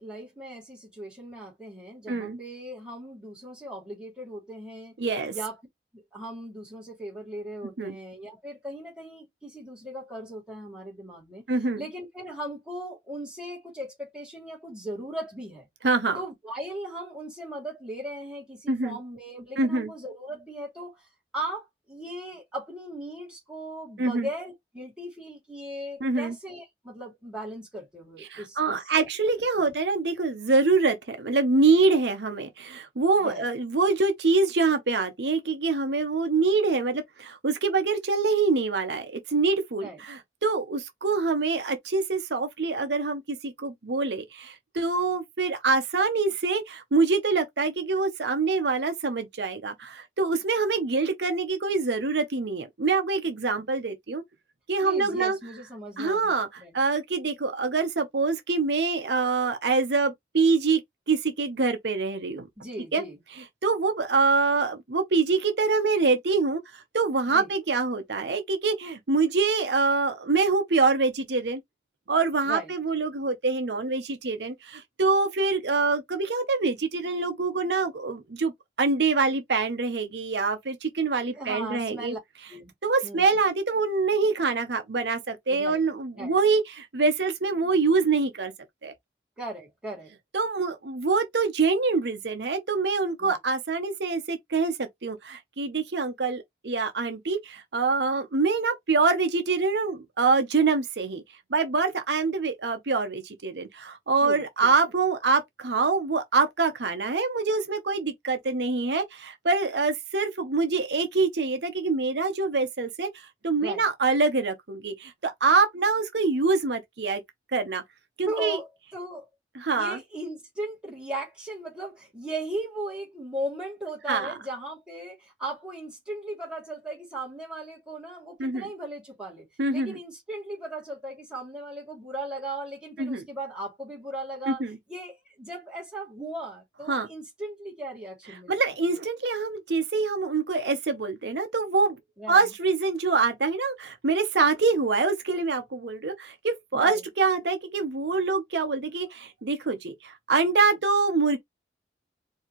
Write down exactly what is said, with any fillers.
Life में ऐसी situation में आते हैं जहाँ हुँ, पे हम दूसरों से ऑब्लिगेटेड होते हैं या यस। फिर हम दूसरों से फेवर ले रहे होते हुँ, हैं या फिर कहीं न कहीं किसी दूसरे का कर्ज़ होता है हमारे दिमाग में। हुँ, हुँ। लेकिन फिर हमको उनसे कुछ एक्सपेक्टेशन या कुछ ज़रूरत भी है। हाँ, हाँ। तो व्हाइल हम उनसे मदद ले रहे हैं किसी हुँ, हुँ। फॉर्म में हुँ, लेकिन हुँ। हमको ज़रूरत भी है तो आप ये अपनी नीड्स को हुँ, हुँ। बगैर गिल्टी फ़ील किए हुँ, हुँ। कैसे मतलब बैलेंस करते हो इस अ, इस एक्चुअली क्या होता है ना, देखो, ज़रूरत है मतलब नीड है हमें। वो राइट, अ, वो जो चीज़ जहाँ पे आती है क्योंकि हमें वो नीड है, मतलब उसके बगैर चलने ही नहीं वाला है, इट्स नीडफुल। राइट, तो उसको हमें अच्छे से सॉफ्टली अगर हम किसी को बोले तो फिर आसानी से, मुझे तो लगता है क्योंकि वो सामने वाला समझ जाएगा। तो उसमें हमें गिल्ट करने की कोई ज़रूरत ही नहीं है। मैं आपको एक एग्ज़ाम्पल देती हूँ कि हम प्लीज़ लोग ना, येस मुझे समझना है। हाँ, राइट, अ, कि देखो, अगर सपोज़ कि मैं अ, एज़ अ पीजी किसी के घर पे रह रही हूँ, जी, ठीक है? जी, तो वो अ, वो पीजी की तरह मैं रहती हूँ, तो वहाँ जी, पे क्या होता है क्योंकि मुझे अ, मैं हूँ प्योर वेजिटेरियन और वहाँ पे राइट, वो लोग होते हैं नॉन वेजिटेरियन। तो फिर अ, कभी क्या होता है, वेजिटेरियन लोगों को ना अ, जो अंडे वाली पैन रहेगी या फिर चिकन वाली पैन हाँ, रहेगी, स्मेल आती है। तो वो स्मेल हुँ, आती, तो वो नहीं खाना खा बना सकते हैं राइट, और राइट, वही वेसल्स में वो यूज़ नहीं कर सकते। करेक्ट, करेक्ट, तो मु वो तो जेन्युइन रीज़न है, तो मैं उनको हुँ, आसानी से ऐसे कह सकती हूँ कि देखिए अंकल या आंटी, अ, मैं ना प्योर वेजिटेरियन हूँ, अ, जन्म से ही, by birth I am the way a, pure vegetarian. True, और ट्रू, आप हो, आप खाओ, वो आपका खाना है, मुझे उसमें कोई दिक्कत नहीं है। पर अ, सिर्फ़ मुझे एक ही चाहिए था क्योंकि मेरा जो वेसल्स है, तो मैं ना राइट। अलग रखूँगी, तो आप ना उसको यूज़ मत किया करना, तो क्योंकि तो ये हाँ, इंस्टेंट रिएक्शन मतलब यही वो एक मोमेंट होता है हाँ। जहाँ पे आपको इंस्टेंटली पता चलता है कि सामने वाले को ना वो हुँ, कितना हुँ। ही भले छुपा ले, हुँ, हुँ, लेकिन हुँ। इंस्टेंटली पता चलता है कि सामने वाले को बुरा लगा और लेकिन हुँ, फिर हुँ। उसके बाद आपको भी बुरा हुँ, लगा। हुँ। ये जब ऐसा हुआ तो हाँ, इंस्टेंटली क्या रिएक्शन मतलब मिलता है? इंस्टेंटली हम जैसे ही हम उनको ऐसे बोलते हैं ना, तो वो राइट, फर्स्ट रीज़न जो आता है ना, मेरे साथ ही हुआ है, उसके लिए मैं आपको बोल रही हूँ कि फर्स्ट राइट, क्या आता है, क्योंकि वो लोग क्या बोलते हैं कि देखो जी, अंडा तो मुर्गी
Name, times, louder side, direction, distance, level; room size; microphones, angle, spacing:
voice 1, 0.0-5.0 5.3-5.6 5.9-11.5 11.7-15.7 16.1-21.1 21.3-29.1 29.6-29.7 33.2-33.4 39.8-40.0 54.8-56.8 62.6-63.2 67.3-67.5 72.4-72.7 81.3-82.2 82.5-82.7 83.0-83.4 85.5-85.8 86.2-86.4 89.4-90.1 93.2-93.4 104.2-104.7 113.6-113.8 118.2-119.3 119.7-134.6 134.9-138.7 142.2-142.5 146.7-147.0, right 1 dB, 5° right, 2.5 m, -38 dB
voice 2, 2.1-2.4 5.0-5.3 7.8-8.0 11.5-11.8 15.8-16.2 18.7-19.0 19.6-19.9 24.0-24.3 26.0-26.4 28.3-54.2 54.7-55.4 56.0-60.8 61.1-62.5 62.9-63.0 63.4-71.6 72.1-78.5 78.8-82.1 82.8-88.5 88.8-88.9 90.3-101.2 101.5-113.1 113.4-117.2 117.5-117.8 118.2-118.6 119.6-120.0 124.1-124.3 128.4-128.7 129.6-130.0 133.0-133.2 134.5-134.8 136.9-137.1 138.5-142.0 142.3-151.4, right 4 dB, 75° right, 0.8 m, -25 dB
4.7 x 2.8 x 3.0 m
head